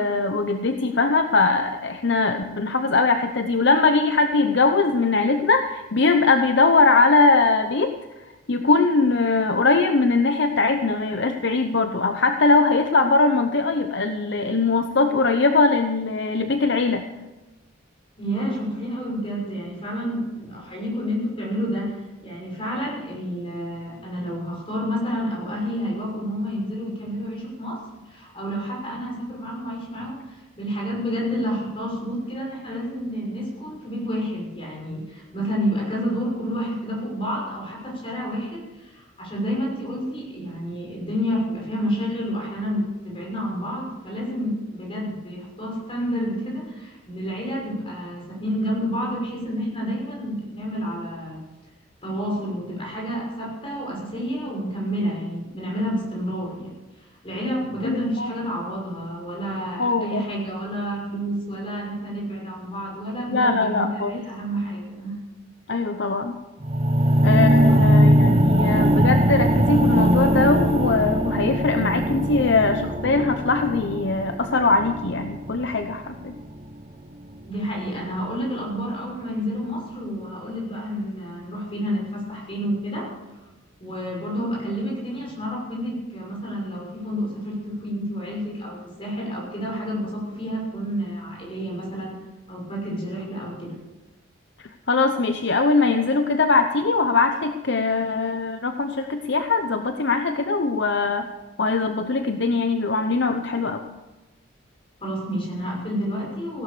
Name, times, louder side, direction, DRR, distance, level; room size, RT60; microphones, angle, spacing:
voice 1, 0.0-7.9 8.5-17.0 57.8-58.3 59.8-60.3 63.3-64.2 65.7-66.3 67.2-76.3 94.9-101.3 101.6-103.8, left 3 dB, 55° left, 6 dB, 0.8 m, -21 dB
voice 2, 18.2-27.8 28.0-51.4 52.0-56.7 57.0-65.2 66.9-67.2 67.7-67.8 77.4-83.1 83.8-92.1 92.5-93.7 105.0-106.6, equal, 25° left, -2 dB, 6.1 m, -29 dB
sound 1, 66.6-76.7 77.4-77.5, equal, 30° right, 0.8 m, -20 dB
17.0 x 11.5 x 6.9 m, 1.1 s
head